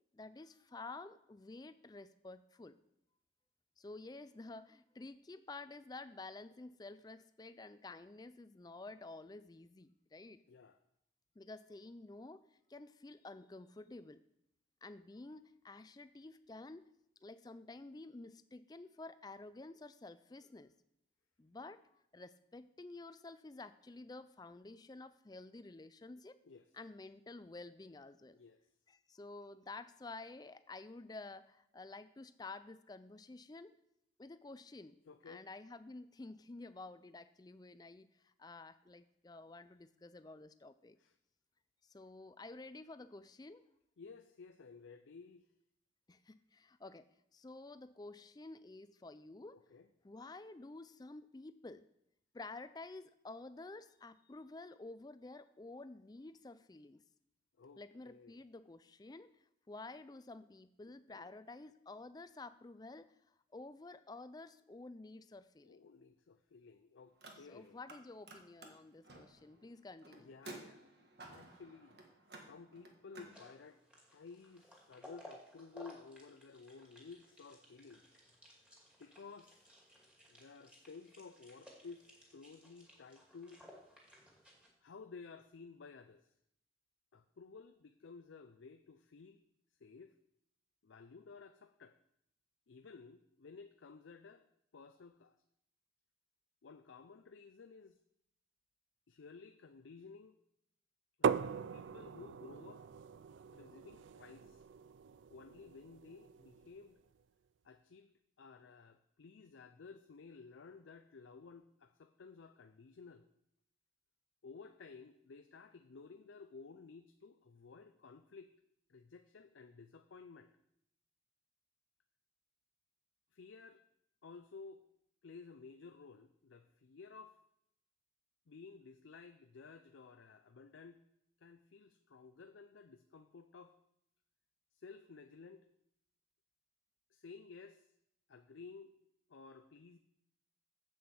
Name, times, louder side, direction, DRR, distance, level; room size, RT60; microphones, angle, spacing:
voice 1, 0.1-2.8 3.8-10.4 11.4-14.2 14.8-16.9 17.2-20.7 21.4-26.4 26.7-28.4 28.9-33.7 34.2-35.0 35.3-41.0 41.8-43.6 46.1-49.6 50.0-51.9 52.3-57.0 57.8-59.3 59.7-65.8 67.5-70.3, left 2 dB, 20° left, 13 dB, 0.4 m, -51 dB
voice 2, 10.5-10.8 26.4-26.6 28.3-28.7 35.1-35.5 41.0-41.1 44.0-45.5 49.5-49.9 57.6-58.4 61.1-61.4 65.6-67.8 70.2-70.9 71.3-72.1 72.5-73.8 74.1-78.0 79.0-80.0 80.3-83.6 84.8-86.3 87.1-89.4 89.8-90.1 90.8-92.0 92.7-94.5 94.7-95.4 96.6-98.0 99.1-100.4 101.2-102.9 103.5-104.6 105.3-107.0 107.6-113.2 114.4-118.5 118.9-120.5 123.3-123.8 124.2-124.8 125.2-127.4 128.5-131.0 131.4-133.7 134.7-135.7 137.1-137.9 138.3-138.9 139.3-140.0, left 4 dB, 90° left, 8 dB, 0.5 m, -55 dB
Car, 67.1-68.0 68.2-73.3, right 2 dB, 55° right, 1.6 m, -54 dB
sound 1, 73.3-84.7, left 1 dB, 5° right, 2.2 m, -59 dB
sound 2, 101.2-106.9, right 6 dB, 80° right, 0.3 m, -40 dB
7.8 x 7.5 x 7.0 m, 0.77 s
head